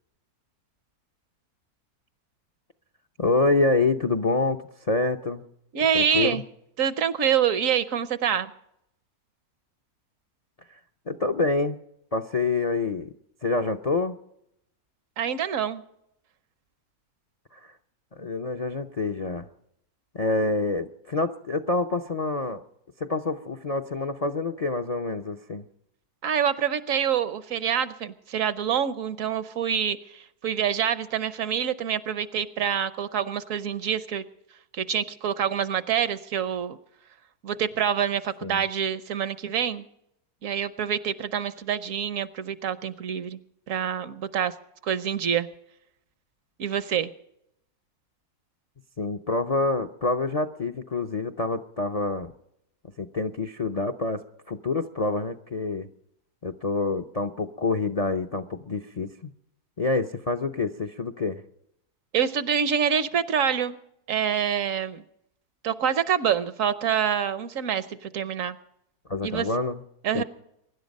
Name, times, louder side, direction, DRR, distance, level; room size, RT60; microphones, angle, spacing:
voice 1, 3.2-4.6 4.9-5.4 5.9-6.4 10.7-10.8 11.1-11.8 12.1-13.1 13.4-14.1 17.5-17.7 18.1-19.5 20.1-22.6 23.0-25.6 38.4-38.6 49.0-52.3 53.0-54.2 54.5-55.9 56.4-59.3 59.8-61.4 69.1-69.8 70.1-70.2, left 3 dB, 45° left, 8 dB, 0.5 m, -27 dB
voice 2, 5.7-6.4 6.8-8.5 15.2-15.8 26.2-34.2 34.7-36.8 37.4-39.8 40.4-43.4 43.7-44.5 44.8-45.5 46.6-47.1 62.1-63.8 64.1-65.0 65.6-68.5 69.2-69.5 70.0-70.2, right 8 dB, 65° right, 14 dB, 1.1 m, -26 dB
23.5 x 11.0 x 5.3 m, 0.78 s
omnidirectional pair, 1.6 m